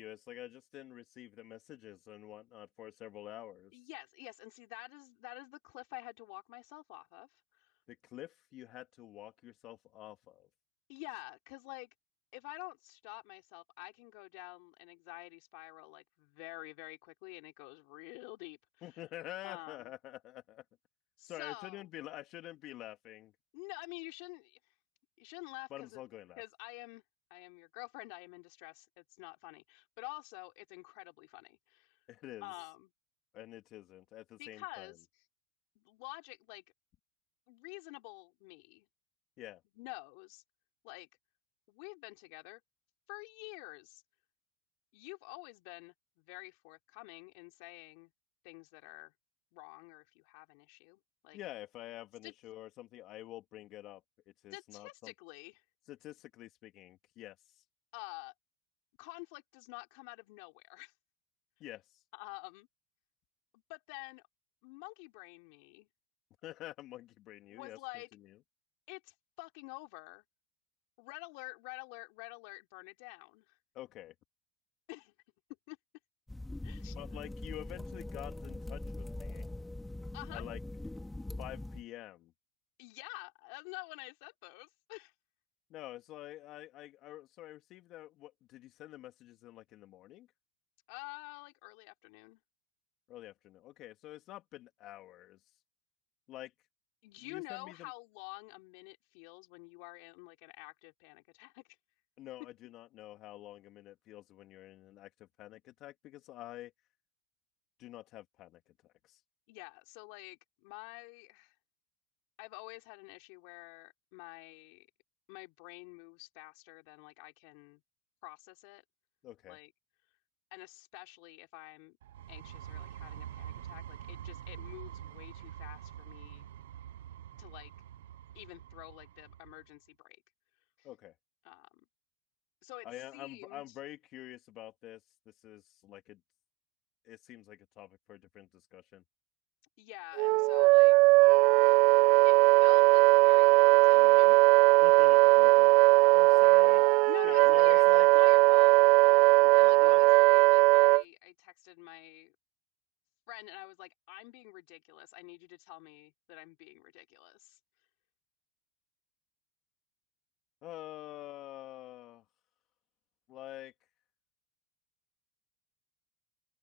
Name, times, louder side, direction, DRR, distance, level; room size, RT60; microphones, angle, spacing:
voice 1, 0.0-3.7 7.9-10.5 18.8-20.6 21.2-23.3 25.7-26.4 32.1-32.5 33.3-35.0 39.4-39.6 51.3-54.0 54.4-55.1 55.9-57.4 61.6-61.8 66.4-67.8 68.1-68.4 73.8-74.1 77.0-79.5 80.3-80.6 81.4-82.3 85.7-90.3 93.1-95.4 96.3-96.5 97.2-97.9 102.2-106.7 107.8-109.2 119.2-119.6 130.8-131.1 132.8-136.2 137.0-139.0 144.8-145.7 146.1-146.8 147.2-148.1 149.4-149.5 149.8-150.0 160.6-162.2 163.3-163.7, left 15 dB, 50° left, 3.4 m, -48 dB
voice 2, 3.7-7.3 10.9-11.9 12.3-18.9 19.4-19.9 21.2-21.8 23.5-24.6 25.2-26.0 26.4-27.0 27.3-32.0 32.4-32.9 34.4-35.0 35.7-36.6 37.5-38.9 39.7-40.4 40.8-41.1 41.7-42.6 43.1-44.0 44.9-48.1 48.4-49.1 49.5-51.4 52.2-52.3 54.5-55.6 57.9-58.3 59.0-60.9 62.1-62.7 63.5-64.2 64.6-65.9 67.5-68.1 68.9-70.2 71.0-73.6 74.9-75.1 75.7-75.8 76.6-77.0 80.1-80.4 82.8-85.1 90.9-92.4 97.0-101.6 109.5-111.5 112.4-114.9 115.3-117.8 118.2-118.8 119.5-119.7 120.5-122.0 122.3-126.5 127.4-127.7 128.3-130.2 130.8-130.9 131.4-131.8 132.6-133.6 139.8-141.0 142.2-144.4 145.1-145.8 147.1-152.3 153.3-157.6, left 31 dB, 65° left, 4.7 m, -49 dB
typing on laptop keys and hitting enter, 76.3-81.8, left 2 dB, 5° left, 2.7 m, -42 dB
sound 1, 122.0-129.6, right 11 dB, 85° right, 1.1 m, -46 dB
Wind instrument woodwind instrument, 140.2-151.0, right 25 dB, 60° right, 0.3 m, -20 dB
open air
supercardioid pair, 110°, 0 cm